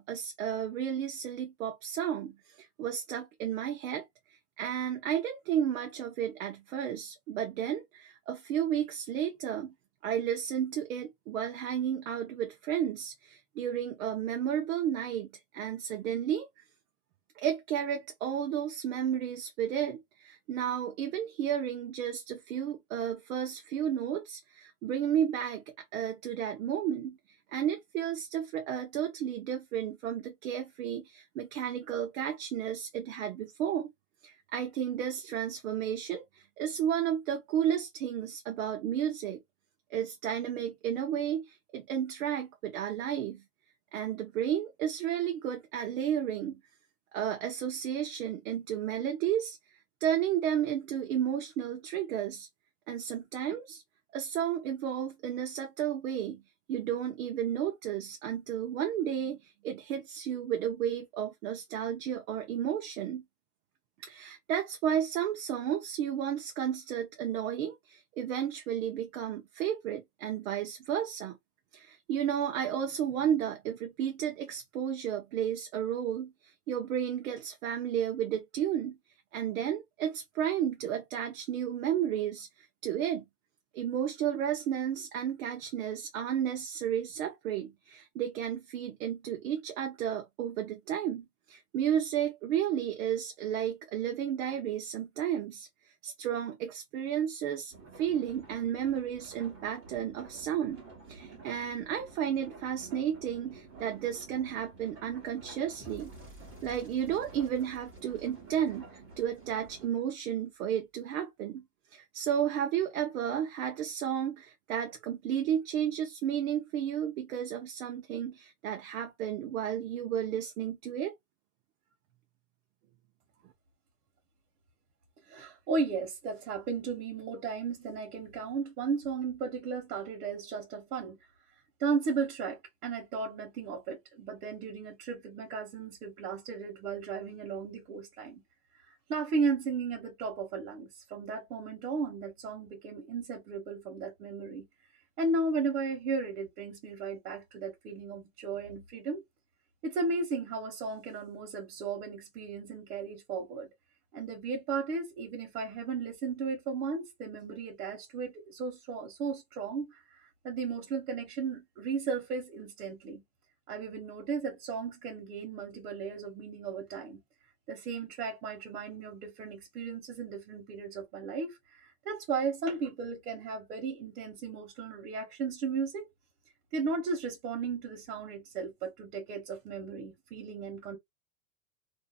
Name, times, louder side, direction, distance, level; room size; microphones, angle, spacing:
voice 1, 0.0-9.7 10.0-16.5 17.4-25.6 25.9-27.2 27.5-33.9 34.2-39.4 39.9-43.4 43.9-46.6 47.1-49.6 50.0-52.5 52.9-53.8 54.1-56.4 56.7-63.2 64.0-71.4 71.7-79.0 79.3-83.2 83.7-95.7 96.0-100.8 101.1-106.1 106.6-111.6 111.9-121.1, right 9 dB, 60° right, 0.7 m, -32 dB
sound 1, 97.7-109.9, right 4 dB, 25° right, 1.1 m, -51 dB
sound 2, 105.8-110.0, left 1 dB, 5° right, 0.9 m, -54 dB
voice 2, 125.3-131.2 131.8-138.4 138.7-144.7 145.2-149.2 149.8-153.7 154.1-163.2 163.7-167.2 167.7-176.1 176.7-181.0, right 4 dB, 80° right, 1.0 m, -35 dB
2.6 x 2.1 x 2.3 m
supercardioid pair, 170°, 46 cm